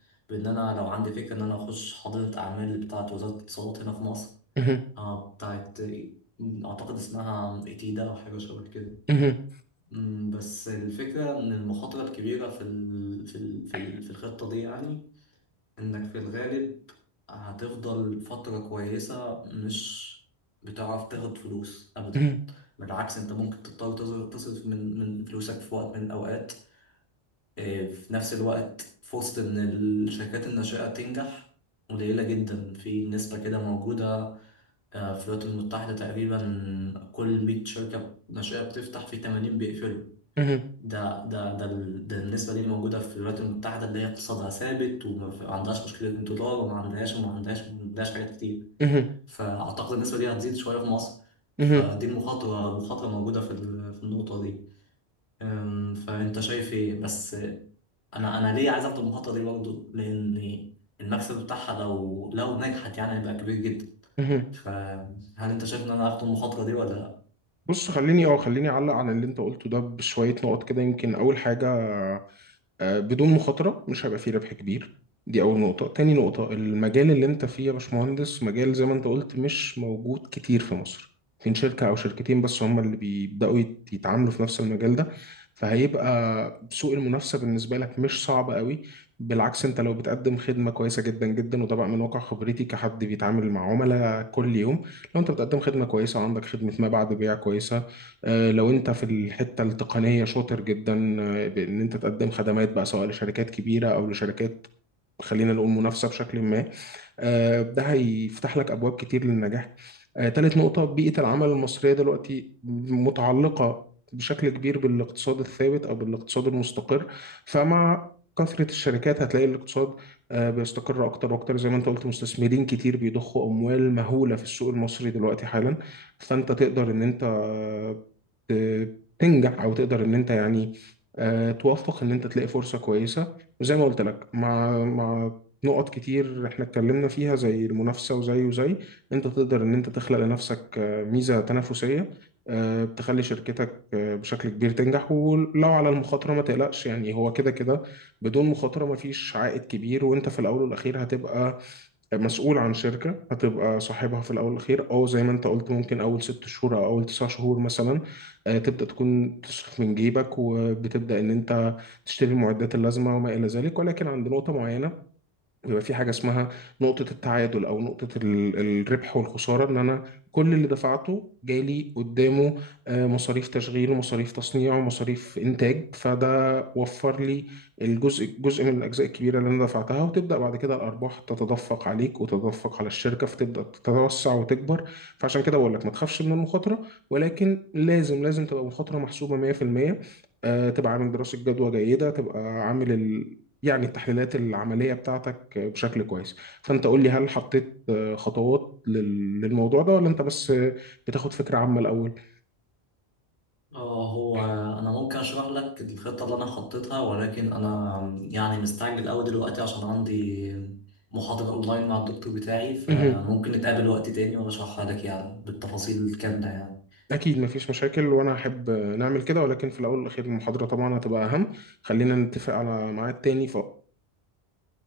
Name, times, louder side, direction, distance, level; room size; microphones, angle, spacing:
voice 1, 0.3-4.3 5.0-6.1 6.4-9.0 9.9-15.0 15.8-16.7 17.3-20.2 20.6-22.2 22.8-26.6 27.6-28.7 29.1-31.4 31.9-34.4 34.9-40.1 40.8-48.6 49.4-51.1 51.7-54.6 55.4-57.6 58.1-60.7 61.0-63.8 64.6-67.1 203.7-210.7 211.1-216.7, left 1 dB, 75° left, 3.3 m, -30 dB
voice 2, 67.7-72.5 72.8-74.8 75.3-80.2 80.4-81.1 81.4-83.7 84.0-104.5 105.2-113.7 114.1-118.0 118.4-128.0 128.5-128.9 129.2-130.9 131.2-133.3 133.6-135.3 135.6-142.0 142.5-143.7 143.9-151.9 152.1-164.9 165.6-193.3 193.6-197.6 197.9-198.6 198.8-202.2 204.3-204.5 212.9-213.2 217.1-223.6, right 1 dB, 10° right, 0.7 m, -25 dB
12.0 x 11.5 x 4.5 m
omnidirectional pair, 1.1 m